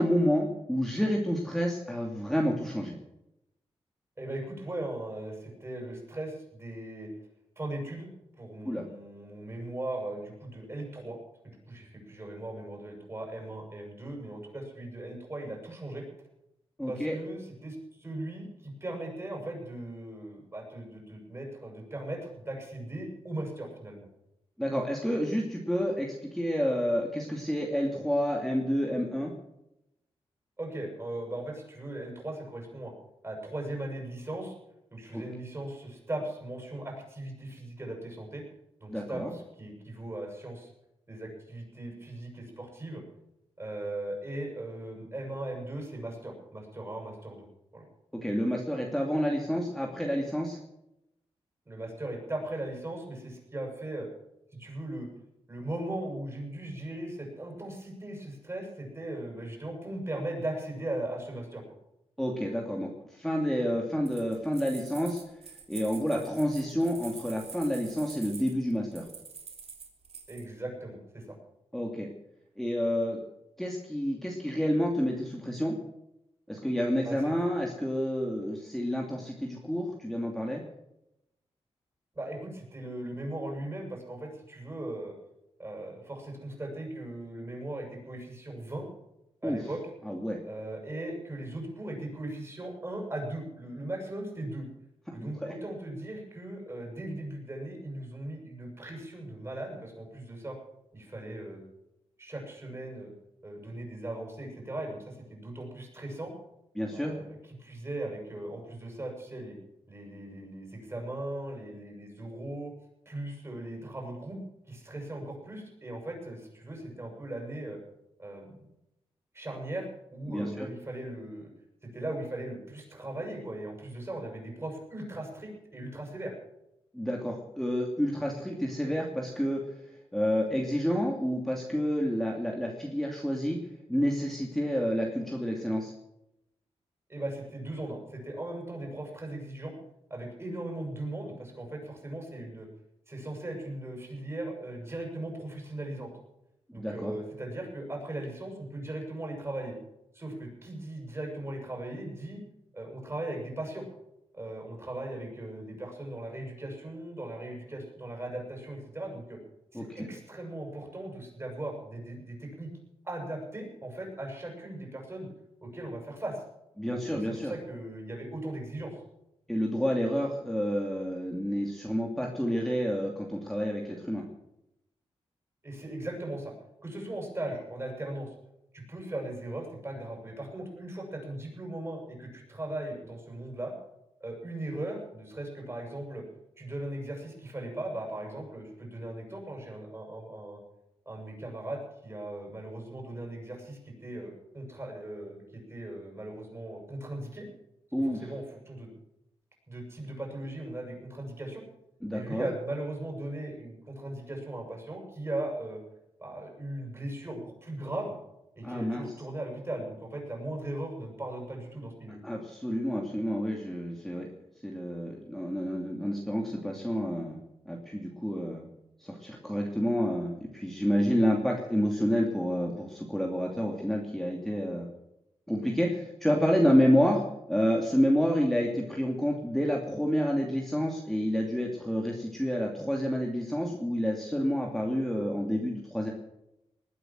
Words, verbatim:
moment où gérer ton stress a vraiment tout changé? Et bah, écoute, ouais, hein, heu, c'était le stress des fins d'études pour Ouh là. mon mon mémoire, heu, du coup de L trois, parce que du coup j'ai fait plusieurs mémoires, mémoire de L trois, M un et M deux, mais en tout cas celui de L trois, il a tout changé. Parce OK. que c'était celui qui permettait en fait de, bah, de de de te mettre de te permettre d'accéder au master finalement. D'accord. Est-ce que juste tu peux expliquer, heu, qu'est-ce que c'est L trois, M deux, M un? OK, heu, bah, en fait, si tu veux, L trois, ça correspond à à la troisième année de licence. Donc je faisais une OK, licence STAPS, mention activité physique adaptée santé. Donc d'accord. STAPS qui équivaut à sciences des activités physiques et sportives, heu et hem, M un, M deux, c'est master. Master un, master deux, voilà. OK, le master est avant la licence, après la licence? Le master est après la licence, mais c'est ce qui a fait, heu, si tu veux, le le moment où j'ai dû gérer cette intensité, ce stress, c'était, heu, bah, justement pour me permettre d'accéder à à ce master, quoi. OK, d'accord, donc fin des, heu, fin de fin de la licence et en gros la transition entre la fin de la licence et le début du master. Exactement, c'est ça. OK et heu, qu'est-ce qui qu'est-ce qui réellement te mettait sous pression? Est-ce qu'il y a un Bah, c'est examen? Est-ce que, heu, c'est l'intensité du cours? Tu viens d'en parler. bah, écoute, c'était le le mémoire en lui-même parce qu'en fait, si tu veux, heu heu, force est de constater que le mémoire était coefficient vingt à Ouf! l'époque, Ah ouais. heu et que les autres cours étaient coefficient un à deux. Le le maximum, c'était deux. Ah Et donc ouais. autant te dire que, heu, dès le début de l'année, ils nous ont mis une pression de malade parce qu'en plus de ça, il fallait, heu, chaque semaine, heu donner des avancées et cetera et donc ça, c'était d'autant plus stressant. Bien sûr. Heu, qui plus est avec, heu, en plus de ça, tu sais, les les les les les examens, les les les oraux, plus, heu, les travaux de groupe qui stressaient encore plus et en fait, heu, si tu veux, c'était un peu l'année, heu, hem, charnière où, Bien sûr. heu, il fallait le c'était là où il fallait le plus travailler, quoi et en plus de ça, on avait des profs ultra stricts et ultra sévères. D'accord, heu, ultra strict et sévère parce que, heu, exigeant ou parce que la la la filière choisie nécessitait, heu, la culture de l'excellence? Et bah, c'était deux en un. C'était en même temps des profs très exigeants, avec énormément de demandes, parce qu'en fait, forcément, c'est une c'est censé être une filière, heu, directement professionnalisante. Donc, D'accord. heu, c'est-à-dire qu'après la licence, on peut directement aller travailler. Sauf que qui dit directement aller travailler, dit, heu, on travaille avec des patients. Heu, on travaille avec, heu, des personnes dans la rééducation, dans la rééducation dans la réadaptation et cetera. Donc, heu, c'est OK. extrêmement important de s d'avoir des des des techniques adaptées, en fait, à chacune des personnes auxquelles on va faire face. Bien Donc, sûr, heu, bien c'est pour sûr ça qu'il y avait autant d'exigences. et le droit à l'erreur, heu, n'est sûrement pas toléré, heu, quand on travaille avec l'être humain. Et c'est exactement ça. Que ce soit en stage, en alternance, tu peux faire des erreurs, c'est pas grave. Mais par contre, une fois que tu as ton diplôme en main et que tu travailles dans ce monde-là, heu, une erreur, ne serait-ce que par exemple, tu donnes un exercice qu'il fallait pas, bah, par exemple, je peux te donner un exemple, hein, j'ai un un un un un de mes camarades qui a, heu, malheureusement donné un exercice qui était, heu, contra heu, qui était, heu, malheureusement contre-indiqué. Parce que Ouf! forcément, en fonction de de type de pathologie, on a des contre-indications et lui a D'accord. malheureusement donné une contre-indication à un patient qui a, heu, bah, eu une blessure encore plus grave et qui Ah a dû mince! retourner à l'hôpital. Donc en fait, la moindre erreur ne pardonne pas du tout dans ce milieu. Absolument, absolument, oui, je c'est vrai. C'est le en en en espérant que ce patient a a pu du coup, heu, sortir correctement, heu et puis j'imagine l'impact émotionnel pour, heu, pour ce collaborateur au final qui a été, heu, compliqué. Tu as parlé d'un mémoire, heu, ce mémoire, il a été pris en compte dès la première année de licence et il a dû être, restitué à la troisième année de licence ou il a seulement apparu, heu, en début de troisième?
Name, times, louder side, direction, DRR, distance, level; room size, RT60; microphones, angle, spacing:
voice 1, 0.0-2.9 8.6-8.8 16.8-17.2 24.6-29.3 35.1-35.2 38.9-39.3 48.1-50.6 62.2-65.2 65.7-69.1 71.7-72.1 72.6-73.2 73.6-75.7 76.5-80.6 89.4-89.6 90.0-90.4 95.1-95.5 106.7-107.1 120.3-120.7 126.9-129.6 130.1-133.6 133.9-135.9 146.7-147.1 159.7-160.1 166.8-167.5 169.5-174.2 197.9-198.2 202.0-202.5 208.6-209.1 212.2-214.3 214.6-217.4 217.7-218.7 219.0-224.9 225.5-227.2 227.5-236.1, equal, 5° left, -1 dB, 2.6 m, -29 dB
voice 2, 4.2-7.1 7.6-8.1 8.4-11.2 11.4-16.0 16.9-24.1 30.6-32.9 33.2-34.5 34.9-38.4 38.8-40.7 41.1-43.0 43.6-47.4 47.7-47.8 51.7-54.1 54.5-55.1 55.5-61.6 70.3-71.4 77.0-77.3 82.1-85.1 85.6-88.9 89.4-89.8 90.4-94.6 95.1-100.6 100.9-101.6 102.2-103.1 103.4-106.3 106.9-109.6 109.9-112.7 113.1-114.4 114.7-117.8 118.2-118.5 119.3-121.5 121.8-126.3 137.1-139.7 140.1-142.7 143.1-146.1 146.7-149.8 150.1-152.4 152.7-153.9 154.3-159.4 159.7-162.7 163.0-165.3 165.6-166.4 166.9-168.9 175.6-176.5 176.8-178.3 178.7-183.7 184.2-186.2 186.6-190.6 191.1-197.5 198.0-198.9 199.7-201.6 202.1-205.8 206.2-208.2 208.6-212.2, right 1 dB, 25° right, 1 dB, 7.6 m, -38 dB
sound 1, 64.1-70.5, right 5 dB, 70° right, 3.1 m, -46 dB
20.5 x 9.3 x 7.6 m, 0.87 s
cardioid pair, 90°, 11 cm